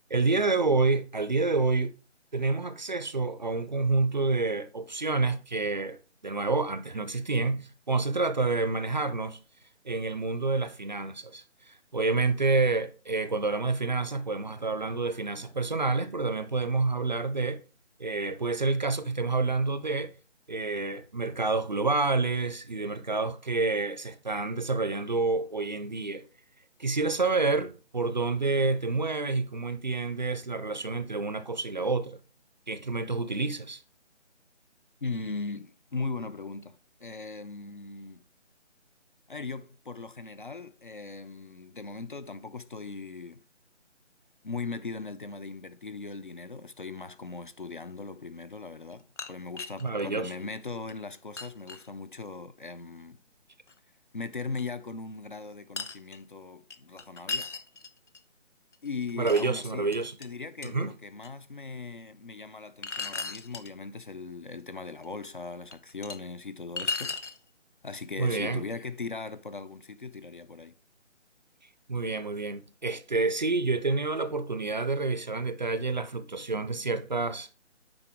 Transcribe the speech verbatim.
El día de hoy, al día de hoy, tenemos acceso a un conjunto de opciones que, de nuevo, antes no existían, cuando se trata de manejarnos en el mundo de las finanzas. Obviamente, eh, cuando hablamos de finanzas, podemos estar hablando de finanzas personales, pero también podemos hablar de, eh, puede ser el caso que estemos hablando de eh, mercados globales y de mercados que se están desarrollando hoy en día. Quisiera saber por dónde te mueves y cómo entiendes la relación entre una cosa y la otra. ¿Qué instrumentos utilizas? Mm, muy buena pregunta. Em, a ver, yo por lo general, em, de momento tampoco estoy muy metido en el tema de invertir yo el dinero. Estoy más como estudiando lo primero, la verdad. Porque me gusta, cuando me Maravilloso. meto en las cosas, me gusta mucho em, meterme ya con un grado de conocimiento razonable. Y aún Maravilloso, así, maravilloso. te diría que Ujú. lo que más me, me llama la atención ahora mismo, obviamente, es el, el tema de la bolsa, las acciones y todo esto. Así que Muy si bien. tuviera que tirar por algún sitio, tiraría por ahí. Muy bien, muy bien. Este, sí, yo he tenido la oportunidad de revisar en detalle la fluctuación de ciertas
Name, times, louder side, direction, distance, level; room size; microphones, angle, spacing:
voice 1, 0.1-1.9 2.3-9.4 9.8-17.6 18.0-20.1 20.5-26.2 26.8-32.2 32.7-33.8 49.8-50.3 59.2-60.1 60.6-60.9 68.2-68.6 71.9-77.5, right 3 dB, 40° right, 0.5 m, -28 dB
voice 2, 35.0-38.2 39.3-43.4 44.4-53.2 54.1-57.5 58.8-59.9 60.2-67.2 67.8-70.7, left 4 dB, 45° left, 0.5 m, -39 dB
sound 1, 48.9-49.9 50.4-50.5 50.9-51.0 51.4-51.9 53.7-53.8 54.6-54.7 55.8-56.2 56.7-58.2 58.7-59.4 59.9-60.3 60.6-60.7 61.2-61.3 62.8-63.7 65.0-65.1 65.7-66.2 66.8-67.4, left 4 dB, 75° left, 1.0 m, -35 dB
8.9 x 5.1 x 3.5 m
figure-of-eight pair, 155°, 36 cm